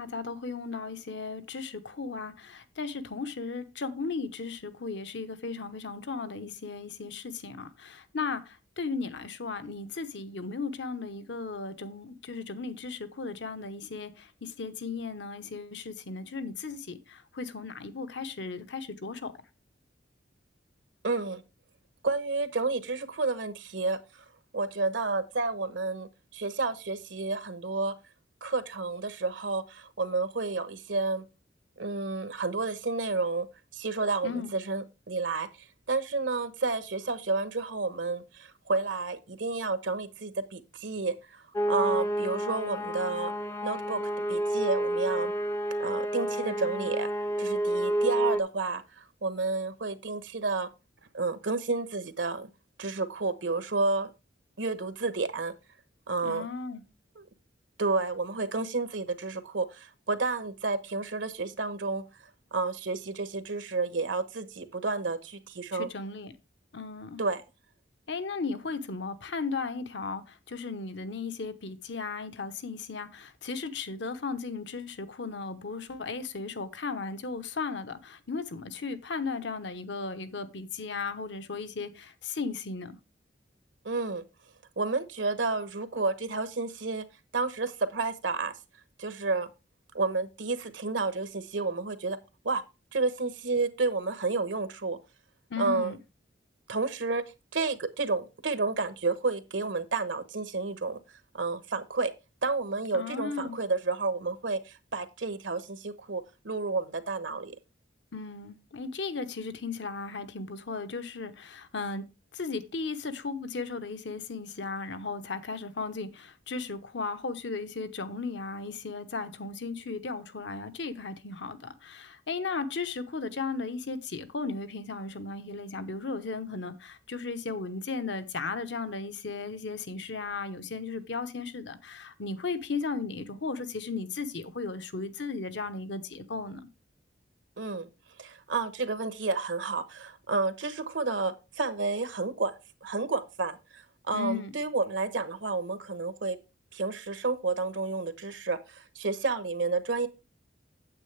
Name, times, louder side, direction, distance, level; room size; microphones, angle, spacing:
voice 1, 0.0-19.3 34.2-34.5 56.2-56.8 65.7-66.3 66.7-67.2 68.1-83.0 95.5-96.0 102.9-103.6 108.1-112.0 112.3-136.7 144.1-144.5, left 4 dB, 70° left, 1.0 m, -36 dB
voice 2, 21.0-21.4 22.0-24.0 24.5-27.9 28.4-31.2 31.8-33.5 33.7-35.5 35.9-43.3 43.6-44.0 44.3-45.3 45.8-47.1 47.4-50.7 51.1-52.5 52.8-54.1 54.6-55.5 56.1-56.5 57.2-57.3 57.8-62.0 62.5-65.9 67.2-67.4 83.8-84.2 84.8-87.0 87.3-88.5 89.0-89.5 89.9-92.2 92.4-92.6 92.9-95.0 95.6-96.0 96.7-97.2 97.5-101.0 101.3-102.1 102.4-107.5 137.6-137.9 138.2-142.5 142.8-146.4 146.7-150.1, right 3 dB, 80° right, 1.1 m, -30 dB
sound 1, 41.5-48.4, right 1 dB, 15° left, 0.5 m, -29 dB
9.0 x 7.9 x 3.3 m
head